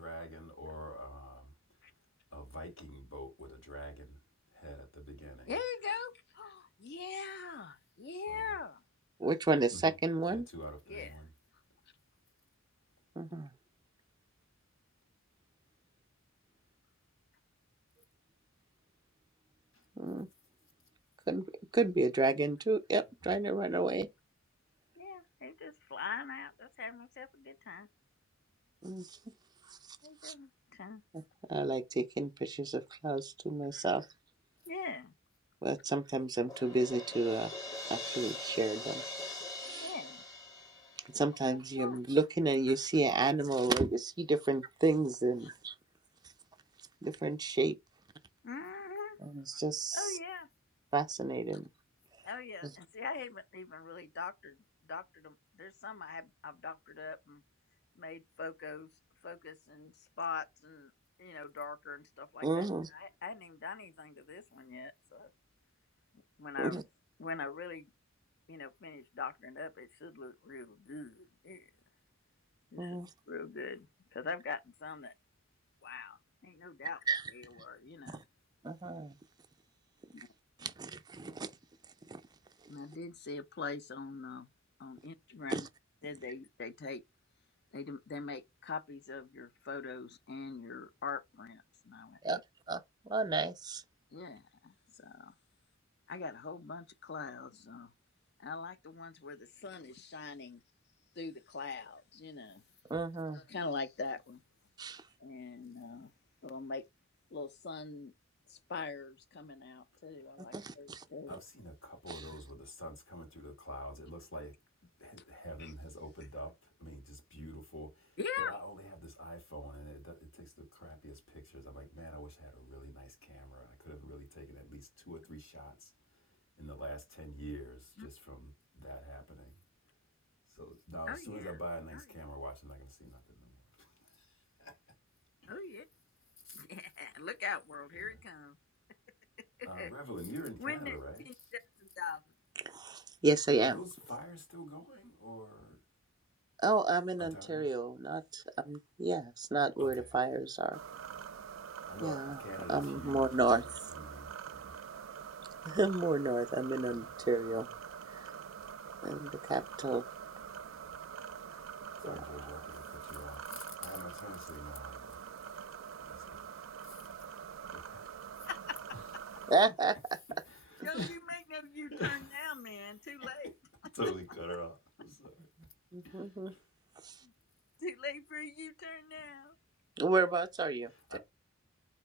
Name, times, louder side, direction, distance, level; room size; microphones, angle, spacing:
voice 1, 0.0-1.5 2.3-4.2 4.5-5.5 8.3-8.5 9.7-9.9 10.3-11.3 102.9-103.0 111.3-114.5 115.0-116.5 116.8-125.9 126.6-129.5 130.5-134.3 134.6-134.8 135.4-135.5 136.4-136.6 138.0-138.2 139.6-141.3 143.6-145.8 147.2-147.7 149.8-150.1 151.8-154.7 156.9-157.1 160.7-160.8 162.0-165.2 166.0-166.4 166.8-167.0 167.7-168.0 168.4-168.5 168.9-169.0 170.5-171.2 171.9-172.2 173.2-173.3 173.9-175.5 176.0-176.6 181.1-181.2, equal, 80° left, 1.6 m, -46 dB
voice 2, 5.5-8.8 10.9-11.1 25.0-27.9 30.0-31.0 33.7-33.9 34.7-35.1 39.8-40.2 41.5-42.0 42.7-42.8 48.4-49.2 49.5-49.6 49.9-50.5 52.2-54.6 54.8-57.4 58.0-58.9 59.2-60.9 61.2-65.3 66.4-66.8 67.2-67.9 68.5-71.6 72.7-73.0 73.3-75.1 75.8-77.0 77.3-78.2 80.1-80.3 80.6-80.7 82.7-84.5 84.8-85.7 86.0-87.0 87.7-92.4 94.1-95.3 96.1-97.9 98.4-100.6 101.2-102.6 103.3-104.4 105.2-106.1 106.4-106.8 107.3-108.1 108.5-111.3 115.6-115.7 118.2-118.5 128.0-128.1 131.1-131.6 131.9-132.0 135.5-135.8 136.5-138.6 139.4-139.9 140.6-141.0 141.3-141.4 141.8-142.2 168.5-169.0 170.8-173.5 177.2-177.3 177.8-179.5, left 5 dB, 55° left, 0.5 m, -43 dB
voice 3, 9.2-10.5 13.2-13.5 20.0-20.3 21.3-21.4 21.7-24.1 28.8-29.2 30.2-30.3 31.1-31.2 31.5-34.1 35.6-37.5 37.9-39.0 39.6-39.9 41.1-45.7 47.0-47.7 49.2-50.2 50.9-51.7 62.4-62.9 66.6-66.8 72.8-73.1 77.1-77.3 78.1-78.2 78.6-79.2 80.6-81.5 82.1-82.2 85.5-85.6 92.2-92.4 92.7-93.8 102.9-103.4 104.8-105.0 110.5-111.0 112.1-112.2 142.7-143.8 146.6-150.8 152.0-152.4 152.7-153.6 155.6-157.7 158.1-158.3 159.0-160.0 162.0-162.1 169.5-169.9 170.8-170.9 175.9-176.5 177.0-177.1 180.0-181.2, right 3 dB, 20° right, 0.4 m, -32 dB
Crash cymbal, 36.5-41.4, left 2 dB, 20° left, 0.6 m, -43 dB
sound 1, 150.7-169.7, right 7 dB, 85° right, 0.4 m, -45 dB
4.1 x 2.9 x 4.5 m
head